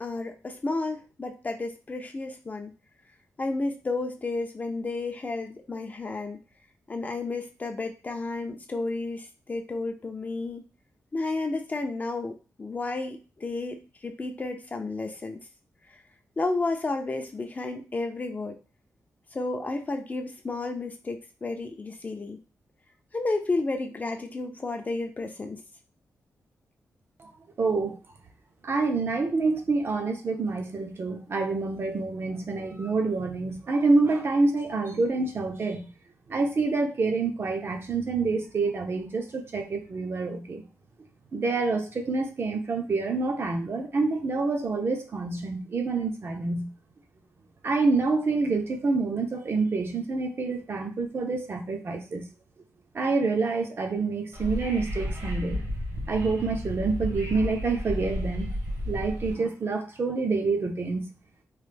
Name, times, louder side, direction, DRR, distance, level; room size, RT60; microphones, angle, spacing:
voice 1, 0.0-2.7 3.4-6.4 6.9-10.6 11.1-15.4 15.9-16.0 16.4-18.6 19.3-22.4 23.1-25.6, left 3 dB, 30° left, 5 dB, 0.4 m, -32 dB
voice 2, 27.6-27.9 28.6-35.9 36.3-40.6 41.3-46.7 47.6-52.2 52.9-55.6 56.1-58.5 58.9-61.1, right 3 dB, 45° right, 4 dB, 0.5 m, -27 dB
Wind / Subway metro underground, 54.3-59.3, left 1 dB, 65° right, 1.1 m, -32 dB
3.1 x 2.0 x 3.2 m, 0.33 s
wide cardioid pair, 130°, 6 cm